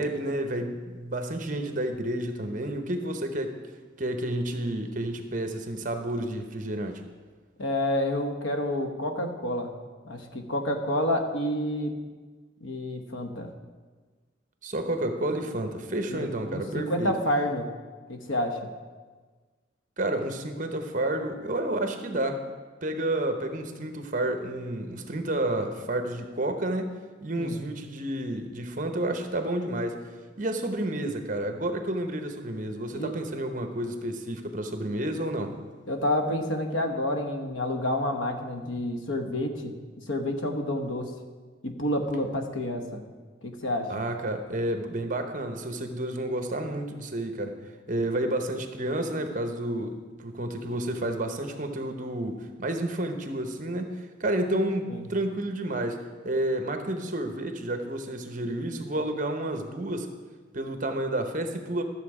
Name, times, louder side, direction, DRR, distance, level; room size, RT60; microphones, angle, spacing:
voice 1, 0.0-3.6 4.0-7.0 14.6-17.1 20.0-22.4 22.8-26.9 27.2-30.0 30.4-35.6 43.9-47.6 47.9-60.1 60.5-61.8, right 1 dB, 40° right, 6 dB, 0.9 m, -30 dB
voice 2, 7.6-9.7 10.0-12.0 12.6-13.5 16.1-17.7 18.1-18.7 27.4-27.6 32.9-33.2 35.9-41.1 41.6-43.0 43.4-44.0 54.9-55.0, left 1 dB, 85° left, 5 dB, 1.1 m, -29 dB
12.5 x 7.0 x 4.9 m, 1.4 s
head